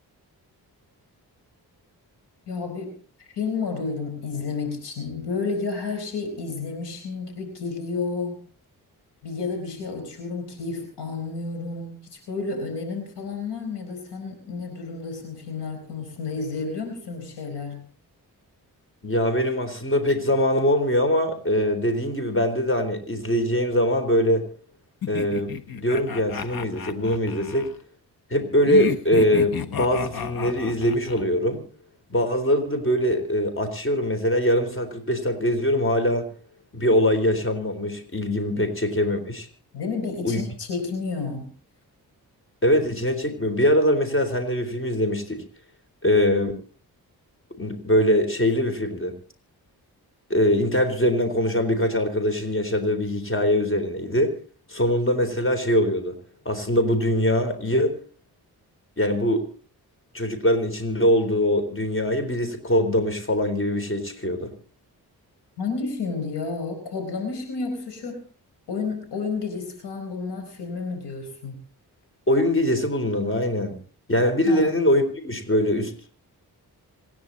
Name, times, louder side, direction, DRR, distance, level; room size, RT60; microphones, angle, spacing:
voice 1, 2.5-8.4 9.2-17.9 38.5-38.6 39.7-41.5 65.6-68.2 68.7-71.6 74.4-74.7, left 4 dB, 85° left, 6 dB, 4.6 m, -31 dB
voice 2, 19.0-24.4 25.1-27.7 28.3-31.6 32.1-36.3 36.7-39.5 40.2-40.4 42.6-45.4 46.0-46.5 47.6-49.1 50.3-54.3 54.7-56.1 56.5-58.0 59.0-59.5 60.1-64.5 72.3-73.8 74.1-75.9, left 1 dB, 30° left, 7 dB, 4.1 m, -22 dB
sound 1, 25.0-27.7 28.7-31.3, left 7 dB, 60° left, 1.4 m, -32 dB
27.0 x 10.0 x 4.2 m, 0.39 s
cardioid pair, 50°, 40 cm